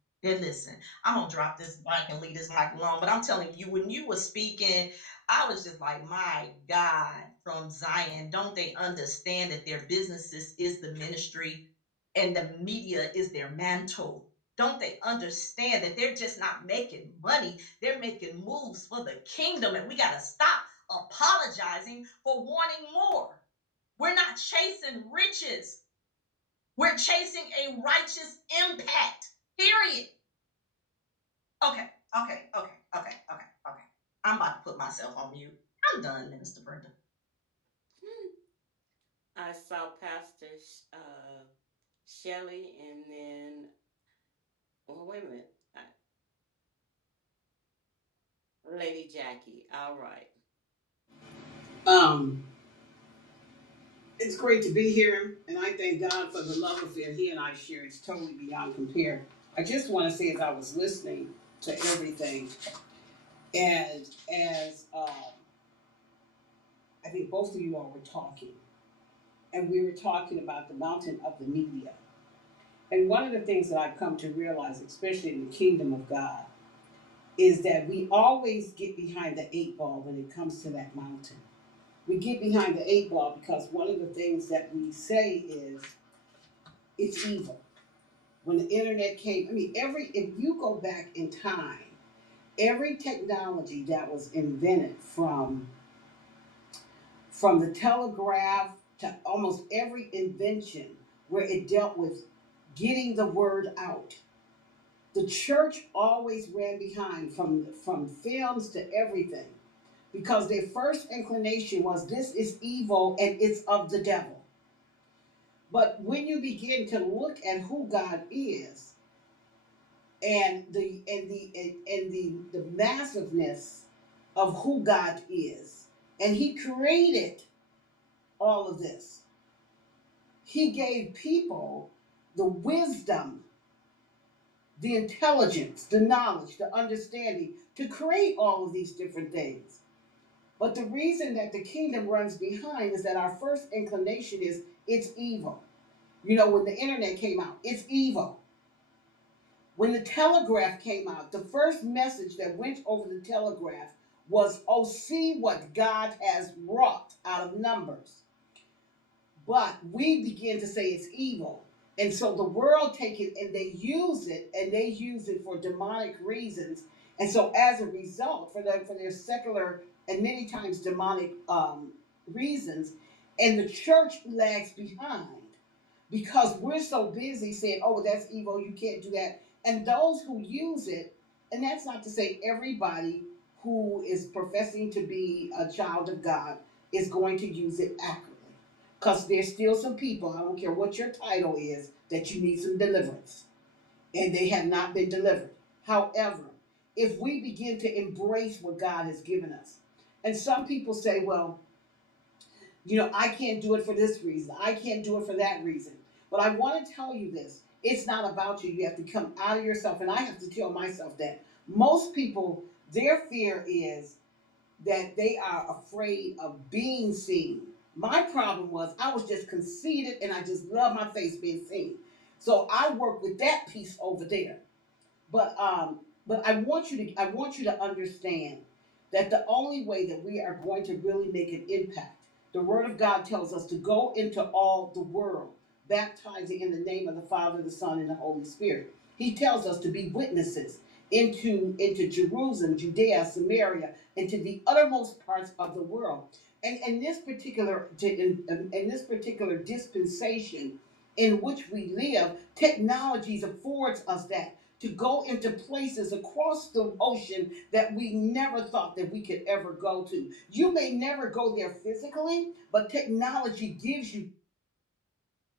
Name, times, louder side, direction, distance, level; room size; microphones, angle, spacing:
voice 1, 0.2-11.6 12.1-14.2 14.6-20.6 20.9-23.2 24.0-25.6 26.8-29.1 29.6-30.0 31.6-31.8 32.1-32.6 32.9-33.1 34.2-35.5 35.8-36.8, left 3 dB, 45° left, 0.6 m, -30 dB
voice 2, 38.0-38.4 39.4-41.5 42.1-43.7 44.9-45.5 45.7-45.9 48.7-50.2, right 5 dB, 45° right, 0.3 m, -41 dB
voice 3, 51.2-52.4 54.2-59.2 59.5-61.3 61.6-63.0 63.5-64.0 64.3-65.3 67.0-68.5 69.5-71.9 72.9-76.4 77.4-81.4 82.1-85.8 87.0-87.5 88.4-91.8 92.6-95.6 97.3-98.7 99.0-100.9 101.3-102.1 102.7-104.0 105.1-109.6 110.1-114.4 115.7-118.7 120.2-123.7 124.4-125.6 126.2-127.3 128.4-129.0 130.5-131.8 132.3-133.4 134.8-137.5 137.8-139.6 140.6-144.6 144.9-145.6 146.2-148.3 149.8-153.9 154.3-157.0 157.2-158.0 159.5-161.6 162.0-166.8 167.2-169.8 170.1-171.9 172.3-172.9 173.4-175.4 176.1-179.3 179.6-181.0 181.5-183.2 183.6-186.6 186.9-188.5 189.0-191.8 192.1-193.4 194.1-195.5 195.8-196.5 197.0-199.6 200.2-201.5 202.8-206.0 206.3-207.5 207.8-211.3 211.7-212.6 212.9-214.0 214.8-217.7 218.0-221.9 222.4-224.6 225.3-226.0 226.3-228.6 229.1-232.1 232.5-235.5 235.9-238.8 239.2-240.7 241.1-243.9 244.2-246.2 246.6-250.7 251.2-252.3 252.6-254.5 254.8-262.5 262.7-264.2, equal, 15° left, 0.9 m, -29 dB
2.9 x 2.3 x 2.3 m
head